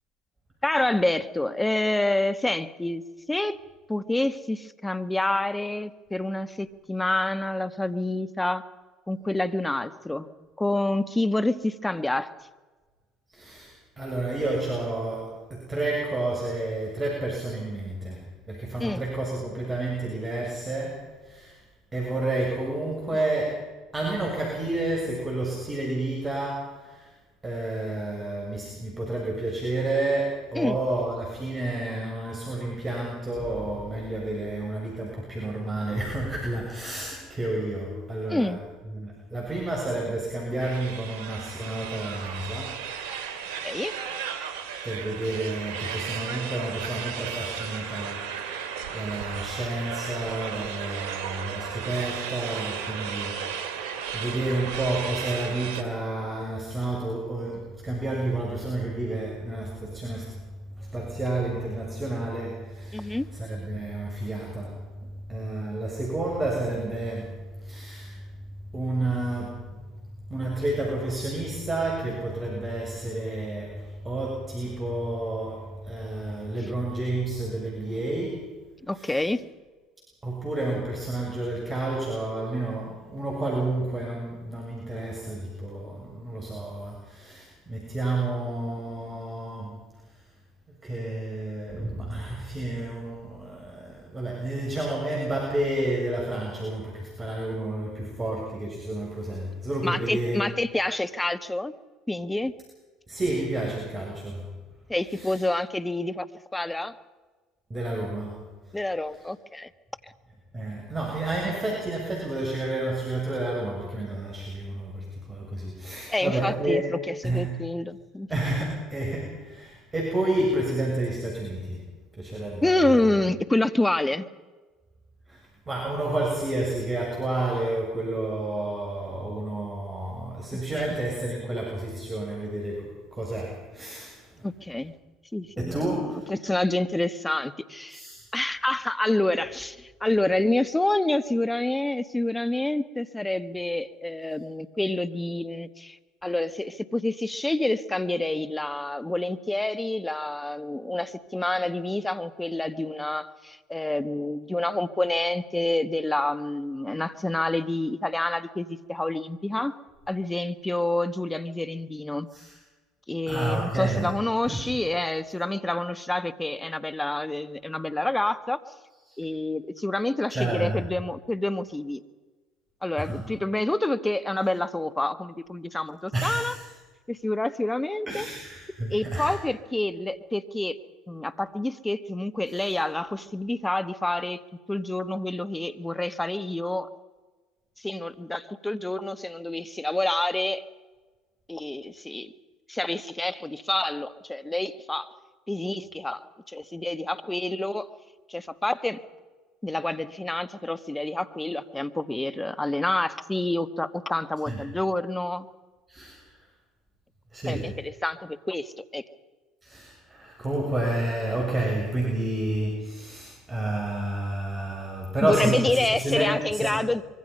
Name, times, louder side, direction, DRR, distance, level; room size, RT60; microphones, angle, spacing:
voice 1, 0.6-3.0 3.3-3.6 3.9-8.6 9.1-10.3 10.6-12.3 18.8-19.0 30.5-30.8 38.3-38.6 43.6-43.9 62.9-63.3 78.9-79.4 99.8-101.7 102.1-102.5 104.9-106.2 106.5-106.9 108.7-109.7 116.1-117.0 117.2-118.3 122.6-124.2 130.7-130.9 134.4-134.9 135.3-135.9 136.3-138.0 138.3-146.0 146.2-159.8 160.1-162.3 163.1-168.6 169.2-172.0 172.8-176.6 177.1-178.3 178.9-180.8 181.1-184.4 184.7-186.9 187.8-190.6 191.5-192.3 192.7-195.1 195.5-197.9 198.3-199.0 199.6-205.5 207.5-209.0 215.2-217.0, left 2 dB, 10° left, 12 dB, 1.6 m, -28 dB
voice 2, 13.3-21.6 21.9-23.6 23.9-27.1 27.4-38.6 38.9-42.8 44.8-48.3 48.5-53.8 54.1-60.4 60.8-64.8 65.3-68.2 68.7-69.8 70.3-78.6 78.9-79.1 80.2-89.9 90.8-100.5 103.1-104.5 105.1-105.4 107.7-108.5 110.5-116.9 117.2-117.5 118.3-121.8 122.2-122.9 125.3-134.2 135.6-136.2 137.9-138.2 162.3-162.5 163.3-164.1 164.5-164.6 169.1-169.2 170.3-170.8 173.0-173.3 176.1-176.5 178.1-179.3 204.5-204.6 205.9-206.3 207.3-207.7 209.6-216.7, right 2 dB, 25° right, -1 dB, 7.2 m, -30 dB
sound 1, 40.6-55.8, right 7 dB, 75° right, 2.8 m, -34 dB
25.0 x 24.0 x 5.6 m, 1.3 s
hypercardioid pair, 70°, 0 cm